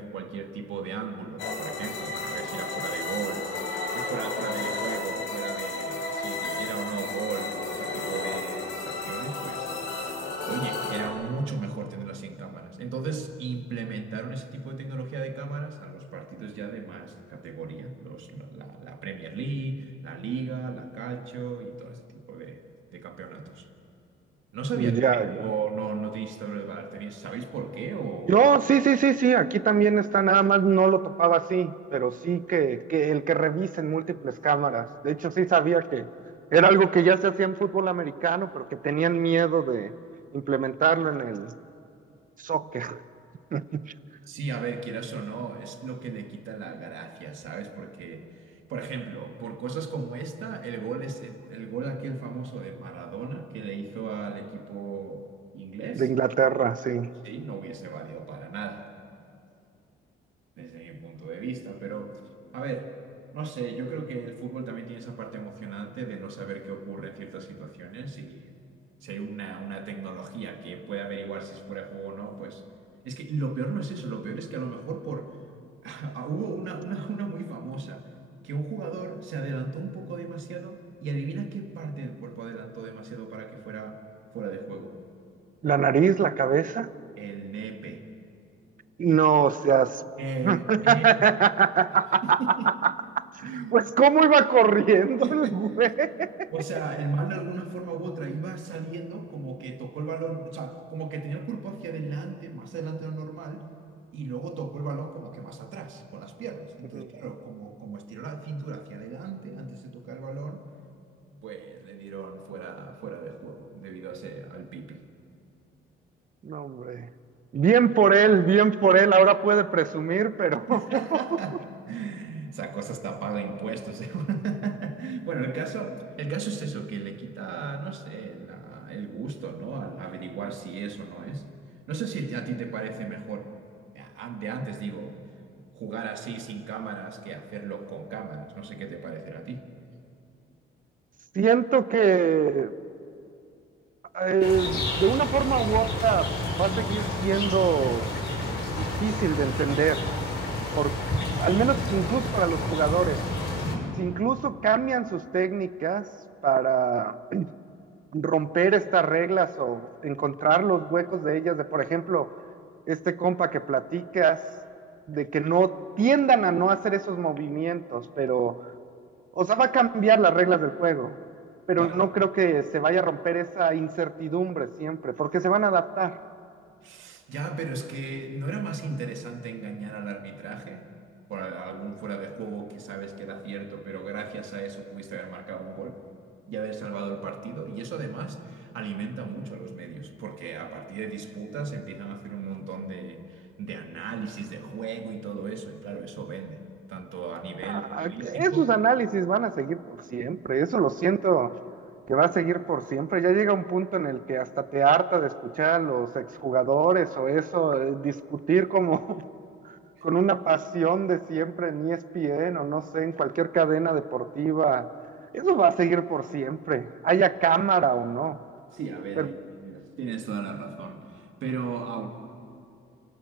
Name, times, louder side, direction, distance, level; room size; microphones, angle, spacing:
voice 1, 0.0-3.5 3.9-22.6 22.9-23.7 24.5-28.4 44.3-55.3 55.5-56.1 57.2-59.0 60.6-62.2 62.5-63.0 63.3-68.5 69.0-72.6 73.0-75.4 75.8-78.1 78.4-84.0 84.3-85.0 87.2-88.1 90.2-91.2 92.2-92.7 93.4-93.9 95.2-95.8 96.5-103.7 104.1-110.7 111.4-115.0 120.7-131.5 131.9-133.5 133.9-135.2 135.7-139.6 171.8-172.0 176.8-180.9 181.3-186.0 186.5-196.6 196.9-198.6 210.0-210.1 210.8-210.9 218.7-219.3 219.6-222.1, right 5 dB, 80° right, 1.9 m, -35 dB
sound 1, 1.4-11.1, left 3 dB, 90° left, 3.9 m, -32 dB
voice 2, 24.8-25.4 28.3-36.1 36.5-39.9 40.3-41.5 42.4-43.0 43.5-43.9 56.0-57.1 85.6-86.9 89.0-90.0 90.4-96.5 107.0-107.1 116.4-117.1 117.5-121.0 141.3-142.7 144.1-146.3 146.6-148.1 148.7-150.1 150.7-150.9 151.4-153.2 154.0-156.1 156.4-157.5 158.1-162.3 162.9-164.4 165.1-168.7 169.4-171.2 171.7-176.2 197.6-201.5 202.1-209.2 210.0-214.9 215.3-218.4 219.2-219.3, right 7 dB, 40° right, 0.7 m, -23 dB
sound 2, 144.4-153.7, left 1 dB, 60° left, 5.8 m, -29 dB
29.0 x 17.0 x 6.4 m
cardioid pair, 90°, 20 cm